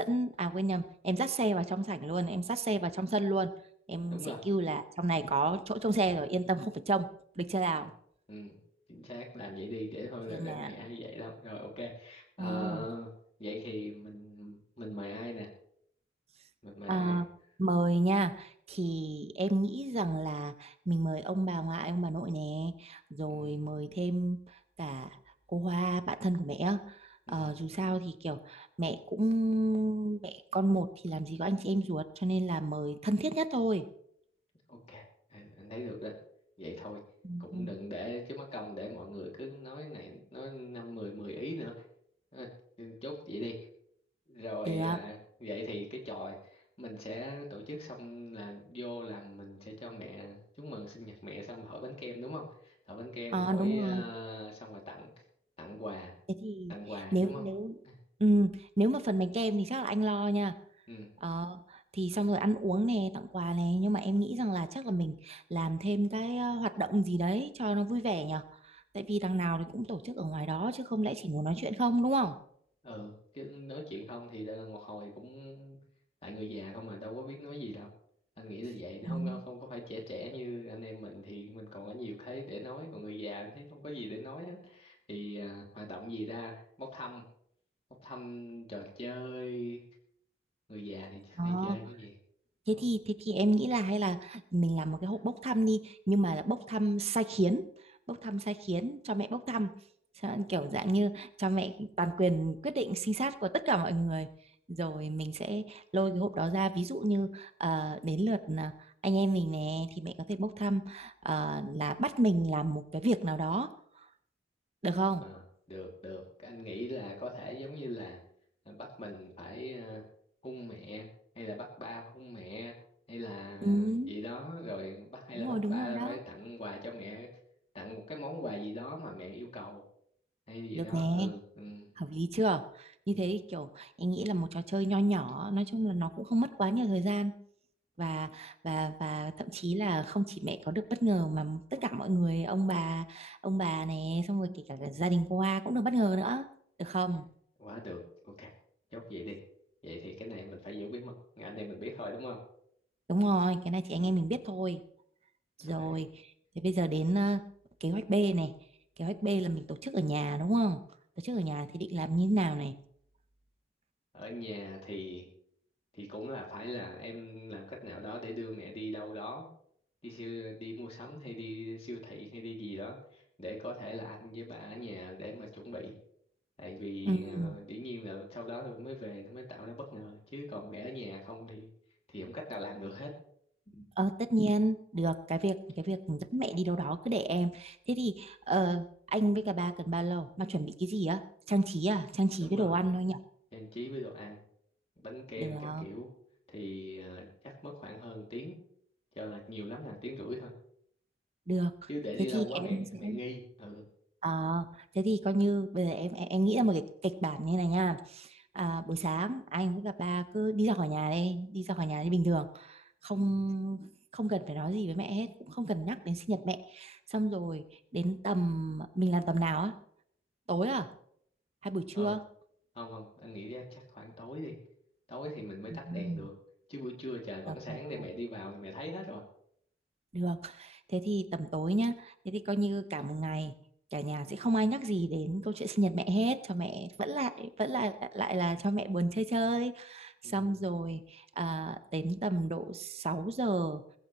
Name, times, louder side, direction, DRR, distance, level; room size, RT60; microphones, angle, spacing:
voice 1, 0.0-3.5 3.9-7.1 7.4-7.9 10.3-10.8 12.4-12.9 16.9-17.3 17.6-25.2 25.5-33.9 37.2-37.7 44.7-45.0 53.3-54.0 56.4-56.7 57.1-57.7 58.2-60.5 61.2-72.4 79.0-79.4 91.4-91.8 92.7-97.6 98.1-99.7 100.2-104.3 104.7-108.7 109.0-113.7 114.8-115.2 123.6-124.1 125.3-126.2 130.7-131.3 132.0-137.3 138.0-146.5 146.8-147.3 153.1-154.8 155.6-156.1 156.6-157.4 157.8-158.5 159.0-160.8 161.2-162.8 177.1-177.6 184.0-191.2 191.5-193.2 195.4-195.9 201.5-201.9 202.3-203.2 204.2-217.6 217.9-219.7 220.5-220.9 221.6-222.2 225.7-226.3 227.5-228.1 230.1-233.5 233.9-243.8, right 2 dB, 35° right, 12 dB, 0.9 m, -31 dB
voice 2, 4.1-4.4 7.7-7.9 8.3-8.6 8.9-13.1 13.4-15.5 16.6-17.2 23.3-23.6 27.3-27.6 34.7-35.0 35.3-36.1 36.6-37.0 37.4-41.9 42.3-42.5 42.8-43.5 44.3-55.2 55.6-56.2 56.7-57.5 57.8-58.0 60.9-61.1 72.8-75.8 76.2-77.9 78.4-87.2 88.0-89.8 90.7-92.1 92.7-92.8 115.2-115.4 115.7-118.2 118.6-120.0 120.4-121.1 121.3-122.7 123.1-127.3 127.7-129.8 130.5-131.9 133.1-133.3 134.8-134.9 144.8-144.9 147.6-148.5 148.9-149.4 149.8-152.4 153.9-154.1 155.6-156.0 164.1-165.3 165.9-169.5 170.0-176.0 176.6-181.7 182.1-183.1 183.7-183.8 192.4-192.8 193.5-194.4 195.0-196.1 196.5-198.6 199.1-200.5 201.9-203.9 213.1-213.4 221.9-222.2 222.7-224.5 225.1-226.3 226.7-229.2 240.2-240.6, left 1 dB, 35° left, 1 dB, 2.8 m, -42 dB
21.0 x 15.0 x 3.2 m, 0.67 s
head